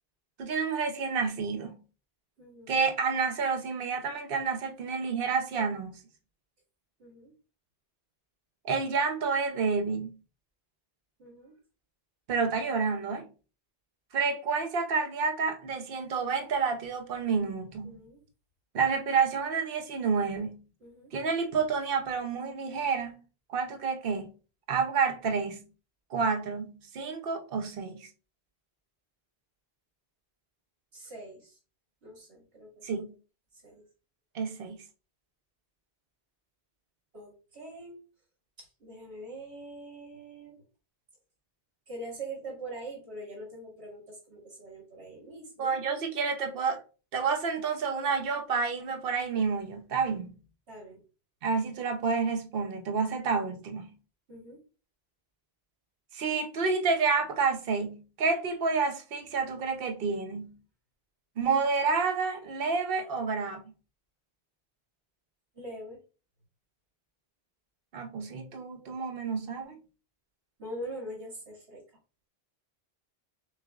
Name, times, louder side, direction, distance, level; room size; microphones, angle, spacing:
voice 1, 0.4-1.8 2.7-5.9 8.6-10.1 12.3-13.3 14.1-18.0 18.7-20.6 21.1-23.2 23.5-24.3 24.7-25.7 26.1-28.1 32.8-33.1 34.3-34.8 45.6-46.8 47.1-50.4 51.4-53.9 56.1-60.6 61.4-63.6 67.9-69.8, right 5 dB, 60° right, 1.0 m, -29 dB
voice 2, 2.4-2.7 7.0-7.3 11.2-11.5 17.8-18.2 20.8-21.1 30.9-31.6 32.0-32.8 33.5-33.8 37.1-38.0 38.6-40.6 41.9-45.7 50.7-51.0 54.3-54.6 65.6-66.0 70.6-71.8, right 1 dB, 85° right, 2.3 m, -43 dB
6.4 x 2.5 x 2.4 m
omnidirectional pair, 1.1 m